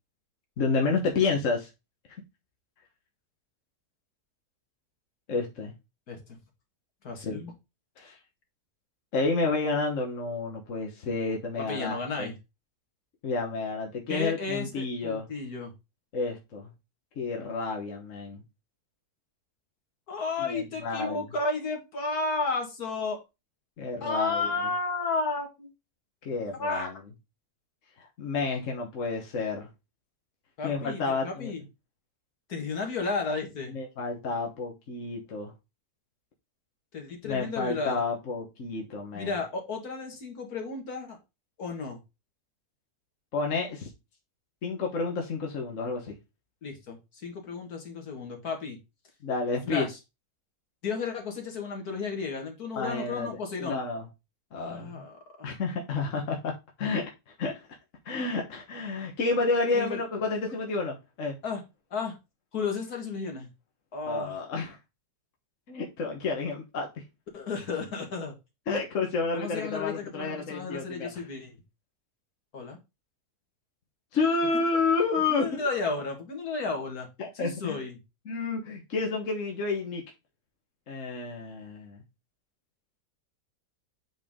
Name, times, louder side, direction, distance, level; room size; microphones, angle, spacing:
voice 1, 0.6-1.7 5.3-5.7 7.2-7.4 8.0-8.2 9.1-12.3 13.2-15.2 16.1-16.7 17.2-18.4 20.4-21.2 23.8-24.5 26.2-26.9 28.2-29.7 30.6-31.5 33.7-35.5 37.2-39.4 43.3-43.9 44.6-46.2 49.2-49.9 52.7-53.3 53.6-54.1 54.5-55.1 55.4-57.7 58.0-61.4 64.1-64.8 65.7-67.0 68.7-71.3 74.1-75.6 77.2-77.8 78.2-80.0 80.9-82.0, left 4 dB, 55° left, 1.6 m, -30 dB
voice 2, 6.1-6.4 7.0-7.5 11.6-12.4 14.1-15.7 20.1-23.2 24.0-25.7 26.6-26.9 30.6-31.6 32.5-33.8 36.9-38.0 39.1-41.2 41.6-42.0 46.6-48.8 49.7-50.0 50.8-53.8 54.6-55.5 59.7-60.0 61.4-61.6 61.9-62.2 62.5-63.5 63.9-64.4 67.3-68.3 69.3-71.5 72.5-72.8 74.5-74.6 75.3-77.1 77.3-78.0, left 4 dB, 75° left, 2.3 m, -33 dB
7.9 x 4.7 x 3.7 m
omnidirectional pair, 1.6 m